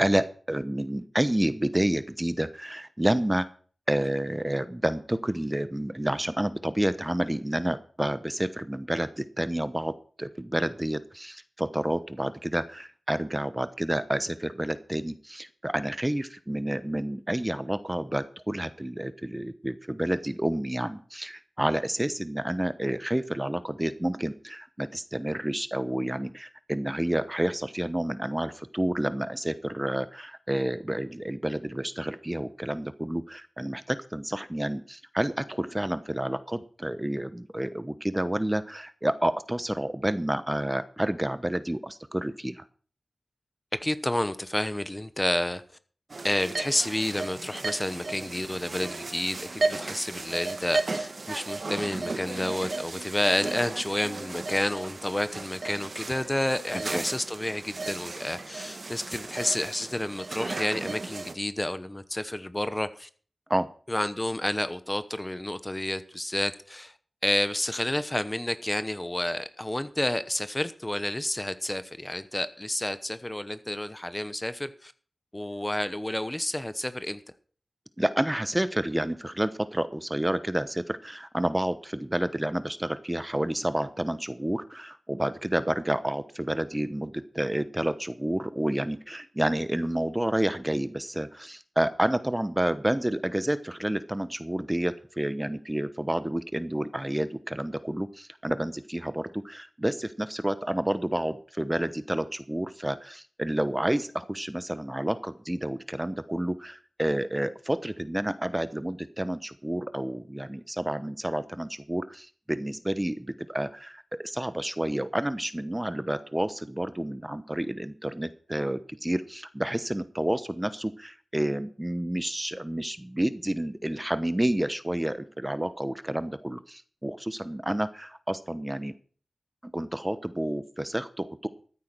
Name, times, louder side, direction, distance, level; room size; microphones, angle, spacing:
voice 1, 0.0-3.5 3.9-42.6 56.9-57.0 63.5-63.7 78.0-128.9 129.6-131.5, right 1 dB, 15° right, 1.0 m, -29 dB
voice 2, 43.7-45.6 46.2-63.1 63.9-66.9 67.2-74.9 75.3-77.2, left 1 dB, 20° left, 1.0 m, -30 dB
sound 1, 46.1-61.3, right 3 dB, 60° right, 1.4 m, -35 dB
14.0 x 9.3 x 6.1 m
wide cardioid pair, 65°, 0 cm